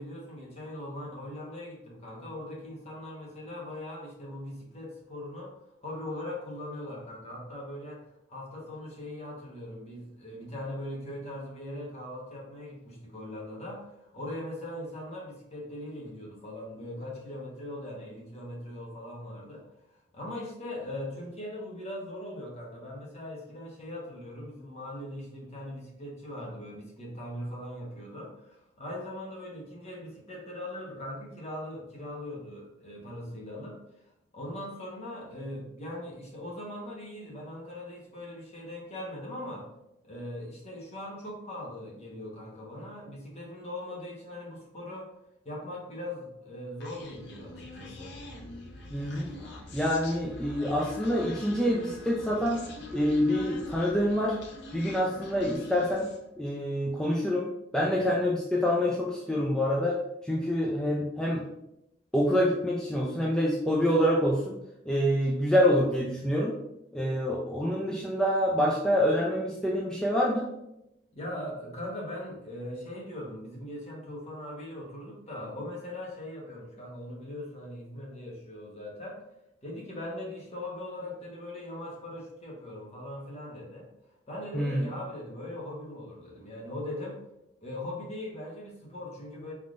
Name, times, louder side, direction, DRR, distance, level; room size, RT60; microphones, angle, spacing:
voice 1, 0.0-8.0 8.3-19.6 19.9-39.7 40.0-45.1 45.4-48.2 57.8-58.0 71.1-79.2 79.6-83.9 84.3-87.2 87.6-89.5, left 1 dB, 35° left, -2 dB, 1.2 m, -40 dB
Human voice, 46.8-56.3, left 2 dB, 65° left, 0.7 m, -45 dB
voice 2, 48.9-49.3 49.7-52.6 52.9-54.4 54.7-56.1 56.4-57.5 57.7-61.4 62.1-64.6 64.9-66.5 66.9-70.5 84.5-84.9, equal, 5° left, -4 dB, 0.4 m, -26 dB
4.4 x 3.6 x 2.5 m, 0.84 s
head